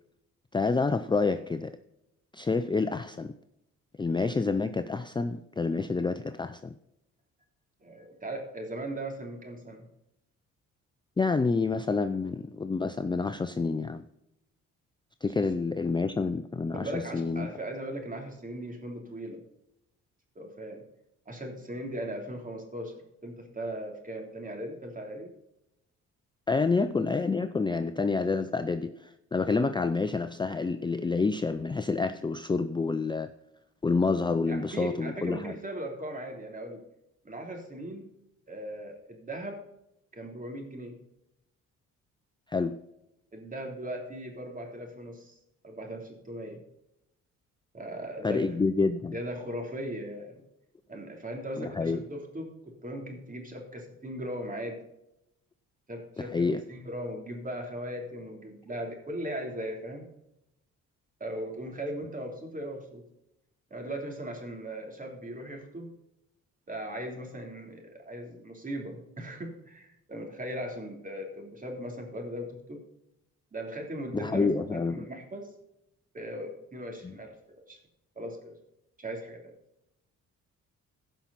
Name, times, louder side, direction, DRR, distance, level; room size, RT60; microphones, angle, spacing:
voice 1, 0.5-1.8 2.3-3.3 4.0-6.7 11.2-14.0 15.2-17.5 26.5-33.3 33.8-35.5 42.5-42.8 48.2-49.1 51.6-52.0 56.3-56.6 74.1-75.0 77.0-77.1, left 4 dB, 15° left, 10 dB, 0.5 m, -28 dB
voice 2, 7.8-9.9 16.7-19.4 20.3-20.8 21.3-22.9 23.2-25.3 34.4-36.8 37.2-38.1 38.5-39.6 40.1-41.0 43.3-45.4 45.6-46.6 47.7-48.5 49.1-50.4 50.9-54.8 55.9-60.1 61.2-63.0 63.7-65.9 66.7-72.8 73.5-75.5 76.1-77.8 78.1-78.6 79.0-79.4, right 1 dB, 25° right, 2 dB, 3.2 m, -38 dB
16.0 x 5.9 x 4.1 m, 0.84 s
cardioid pair, 90°, 30 cm